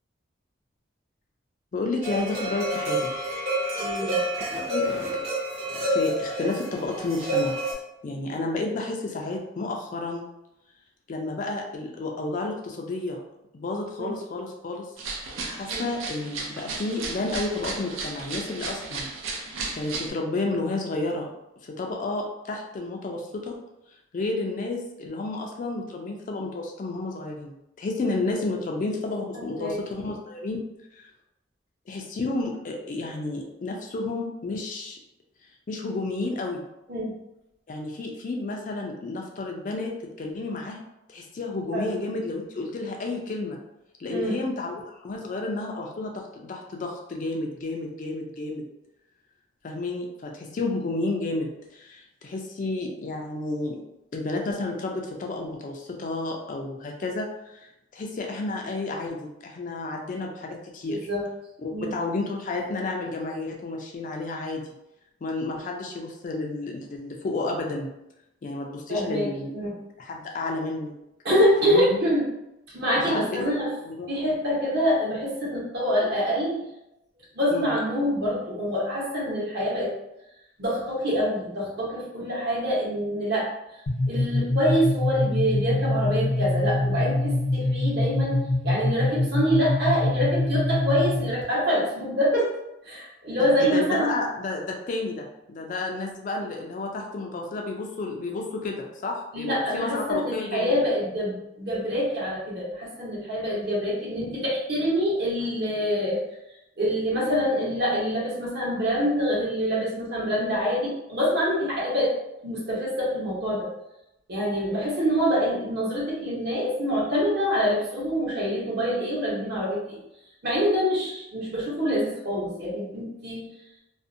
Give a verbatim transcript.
باقول لِك إيه، عايزة آخُد رأيِك في حاجة. في اختلاف الطبقات في المجتمع. يعني أنا بقيت باحس ساعات مؤخرًا لمّا بقى ال الأوضاع الاقتصادية باظت خالص، إمم. خالص، خالص، حاسة إن بقى في بان أوي طبقات المجتمع، الناس اللي أصلًا كانت متربية من وهي صغيرة في طبقة تحت المتوسطة، غير الناس اللي هم أصلًا متربيين في طبقة متوسطة من وهُم صغيرين. تحسي إن الناس المتربيين في طبقة مس متوسطة فاهماكِ. وهُم صغيرين تحسيهم أ يعني نَفْسهم مش مش هجوميين أوي. إمم. يعني في في مثلًا نفترض بنات تتكلمي معاها تحسيها هجومية أيوه. جامد لو أنتِ قُلتِ لها أي كلمة، لإن إمم. هي متعودة من وهي صغيرة إنها محطوطة تحت تحت ضغط جامد، جامد، جامد، جامد. فاهماني؟ فتحسيهم هجوميين جامد. تحسي يعني البنات مثلًا اللي اتربت في طبقة متوسطة أو هكذا، تحسي إحنا إيه عادي، إحنا عدّينا بحاجات كتير، بالضبط. إمم. ومتعودين طول حياتنا نعمل جمعيات وماشيين عليها عادي. ما ن ما حدش يبُص لل للي فوقه أبدًا. يعني ما تبُصّيش فاهماكِ. لل إمم. لحد أعلى منِّك. فاهماني؟ معاكِ، مش بس عارفة إيه أنا رأيِك في الموضوع في ده؟ حتّة كده باحس إن الطبقة الأقل غصبٍ إمم. عنّهم برضه، هو حاسة إن الحياة بقت ضاغطاكِ أوي، ضاغطاكِ في كل حاجة إن لأ، الكويس هو اللي بي بيركب عربية كذا، لأ، وبعدين تحسّي في دايمًا يعني اللي راكب صني لأ، اللي راكب تويوتا كويس، اللي راك عارفة الأسلوب ده؟ اللي هو زي ده ده مثلًا بقى ده ده التاني ده. ده ده الناس بقى ال اللي هو تحت المتوسطة بيبُصّوا ل بيبُصّوا كده صح؟ بيبقى لأ، في أنا نظرة حاسة إن طبقية الحياة جامد. بقت جب جابراكِ على كده، حاسة إن الحياة بقت جابراكِ إن أنتِ تحترمي ال اللي مثلًا ال لأ، اللي لابس مثلًا براند غير اللي لابس مثلًا براند عادي، غصب عنِّك الحياة بقت مستفزة في الموضوع ده. يعني باحس إن هو بقى ال نظرتِك للناس مُعتمدة على لبسهم وشايلين موبايل إيه وراكبين عربية إيه، مع إن ده مش مش باشوفه لذيذ خالص. يعني أنتِ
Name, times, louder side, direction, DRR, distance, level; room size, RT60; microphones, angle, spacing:
voice 1, 1.7-3.1 4.5-4.9 5.8-7.6 8.0-10.2 11.1-13.2 13.5-14.9 15.5-21.3 21.6-23.6 24.1-30.6 30.9-31.1 31.9-35.0 35.7-36.6 37.7-40.8 41.1-43.6 44.0-48.6 49.6-53.8 54.1-57.7 57.9-61.1 61.6-64.7 65.2-67.9 68.4-69.5 70.0-70.9 71.6-72.0 73.0-73.6 73.9-74.1 77.5-77.7 93.4-100.8, left 2 dB, 40° left, 1 dB, 0.3 m, -31 dB
sound 1, 2.0-7.7, right 1 dB, 30° right, 0.5 m, -28 dB
voice 2, 3.8-4.2 14.0-14.2 15.7-15.9 29.3-29.8 36.9-37.1 41.7-41.9 44.1-44.4 60.9-61.2 61.7-61.9 68.9-69.7 71.2-72.2 72.7-73.7 74.1-76.6 77.3-79.9 80.6-83.5 84.1-92.5 92.8-94.1 99.3-106.2 106.8-112.1 112.4-113.7 114.3-120.0 120.4-123.5, equal, 55° right, -5 dB, 0.9 m, -25 dB
sound 2, 15.0-20.1, right 3 dB, 80° right, 0.5 m, -34 dB
sound 3, 83.9-91.4, left 2 dB, 75° left, 0.8 m, -25 dB
2.5 x 2.0 x 2.6 m, 0.87 s
head